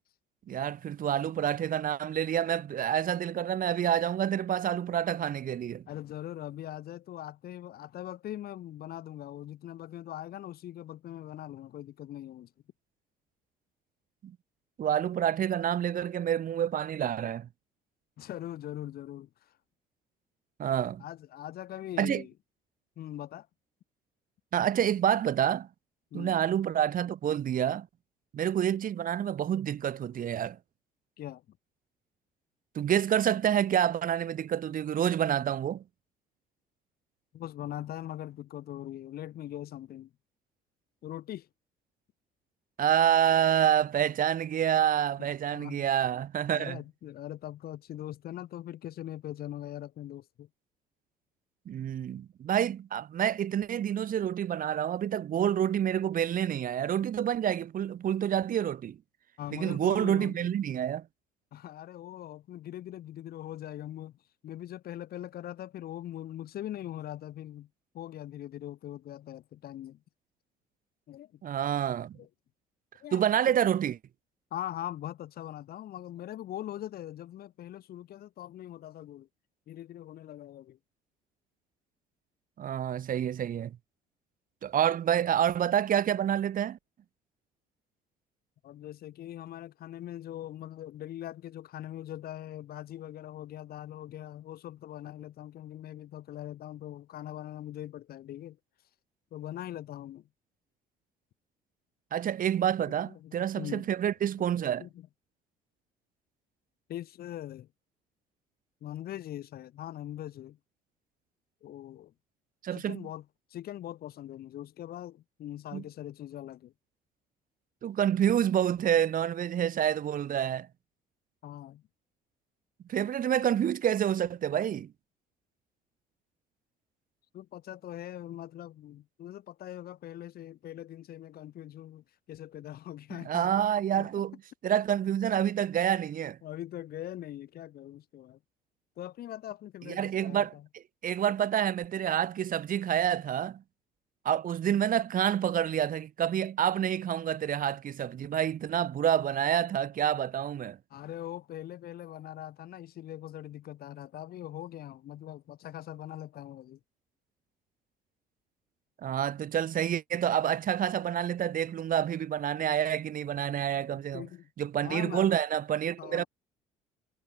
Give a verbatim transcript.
यार फिर तू आलू पराठे का नाम ले लिया, मैं ऐसा दिल कर रहा है मैं अभी आ जाऊंगा तेरे पास आलू पराठा खाने के लिए। अरे जरूर, अभी आ जाए तो आते ही आते वक्त ही मैं बना दूंगा। वो जितने वक्त में तो आएगा ना, उसी के वक्त में मैं बना लूंगा, कोई दिक्कत नहीं है मुझे। तू आलू पराठे का नाम लेकर के मेरे मुंह में पानी ला रहा है। जरूर जरूर जरूर। हाँ। आज आजा कभी। अच्छा। हम्म, बता। हाँ, अच्छा एक बात बता। तूने हम्म। आलू पराठा तो बोल दिया, मेरे को एक चीज बनाने में बहुत दिक्कत होती है यार। क्या? तू गेस कर सकता है क्या बनाने में दिक्कत होती है, कि रोज बनाता हूँ वो। कुछ बनाता है मगर दिक्कत हो रही है। Let me guess something. रोटी। आ पहचान गया, पहचान हाँ। गया। अरे अरे, तब तो अच्छी दोस्त है ना, तो फिर कैसे नहीं पहचानूंगा यार अपने दोस्त को। हम्म भाई, अब मैं इतने दिनों से रोटी बना रहा हूँ, अभी तक गोल रोटी मेरे को बेलने नहीं आया। रोटी तो बन जाएगी, फुल फूल तो जाती है रोटी, हाँ लेकिन मगर गोल गोल रोटी रोटी। बेलने नहीं आया। अरे वो अपने धीरे धीरे धीरे धीरे हो जाएगा। मु- मैं भी जब पहले पहले कर रहा था, फिर वो मु- मुझसे भी नहीं हो रहा था, फिर हो गया धीरे धीरे, होते होते आता है टाइम में। हाँ। तू बना लेता रोटी। हाँ हाँ, बहुत अच्छा बनाता हूँ, मगर मेरा भी गोल हो जाता है। जब मैं पहले शुरू किया था तो अब नहीं होता था गोल, धीरे धीरे होने लगा है अभी। हाँ सही है, सही है। तो और भाई, और बता क्या क्या बना लेते हैं। और जैसे कि हमारे खाने में जो मतलब डेली लाइफ के जो खाने में यूज होता है, भाजी वगैरह हो गया, दाल हो गया, वो सब तो बना ही लेता हूँ, क्योंकि मैं भी तो अकेला रहता हूँ, तो खाना बनाना मुझे ही पड़ता है, ठीक है। तो बना ही लेता हूँ मैं। अच्छा एक बात बता, तेरा सबसे हम्म। फेवरेट डिश कौन सा है। डिश नॉनवेज है शायद, हाँ नॉनवेज है। तो सबसे। चिकन बहुत चिकन बहुत पसंद है मुझे। उसके बाद हम्म, सारी की सारी चीजें अलग है। तू कंफ्यूज बहुत है, नॉनवेज है शायद बोल रहा है। हाँ। फेवरेट में कंफ्यूज कैसे हो सकते भाई। तो पता तो है, मतलब मुझे तो पता ही होगा, पहले से पहले दिन से ही मैं कंफ्यूज हूँ कैसे पैदा हो गया है। हाँ यार, तो तेरा कंफ्यूजन अभी तक गया नहीं है। अभी तो गया नहीं है, क्या करूँ उसके बाद। तो अपनी बता, अपनी फेवरेट यार डिश क्या एक है बार, बता। एक बार पता है मैं तेरे हाथ की सब्जी खाया था, और उस दिन मैं ना कान पकड़ लिया था कि कभी अब नहीं खाऊंगा तेरे हाथ की सब्जी। भाई इतना बुरा बनाया था, क्या बताऊं मैं। अरे वो पहले पहले बना रहा था ना, इसीलिए को थोड़ी दिक्कत आ रहा था। अभी हो गया हूँ, मतलब अच्छा खासा बना लेता हूँ अभी। हाँ तो चल सही है, तो अब अच्छा खासा बना लेता, देख लूंगा अभी भी बनाने आया है कि नहीं बनाने आया है कम से कम। जो हाँ पनीर मैं बोल रहा है ना, पनीर तो मेरा हाँ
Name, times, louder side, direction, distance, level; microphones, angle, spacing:
voice 1, 0.5-5.8 14.2-14.3 14.8-17.5 20.6-21.0 22.0-22.2 24.5-25.7 26.1-27.9 28.3-30.6 32.7-35.8 42.8-46.8 51.7-59.0 59.5-61.1 71.4-72.2 73.1-74.0 82.6-83.8 84.6-86.8 102.1-104.9 112.6-113.1 115.7-115.8 117.8-120.7 122.9-124.9 133.1-134.4 134.6-136.4 139.9-143.6 144.2-150.8 159.0-164.2 164.6-166.2, right 10 dB, 50° right, 3.2 m, -28 dB
voice 2, 5.9-12.5 18.2-19.3 21.0-22.3 23.0-23.5 26.1-26.4 31.2-31.6 33.5-33.6 37.3-40.1 41.0-41.5 45.2-45.3 45.5-45.9 46.5-50.5 59.4-60.6 61.5-64.1 64.4-67.7 67.9-70.0 71.1-71.4 72.2-72.3 73.0-73.5 74.5-79.3 79.7-80.8 88.6-98.6 99.3-100.3 102.8-103.9 104.4-104.5 104.8-105.1 106.9-107.7 108.8-110.6 111.6-112.1 112.7-113.2 113.5-116.7 121.4-121.8 127.3-133.5 134.0-134.3 136.4-138.4 139.0-140.7 150.9-156.8 164.1-164.5 164.8-165.3 166.0-166.3, left 12 dB, 55° left, 6.7 m, -41 dB
hypercardioid pair, 55°, 18 cm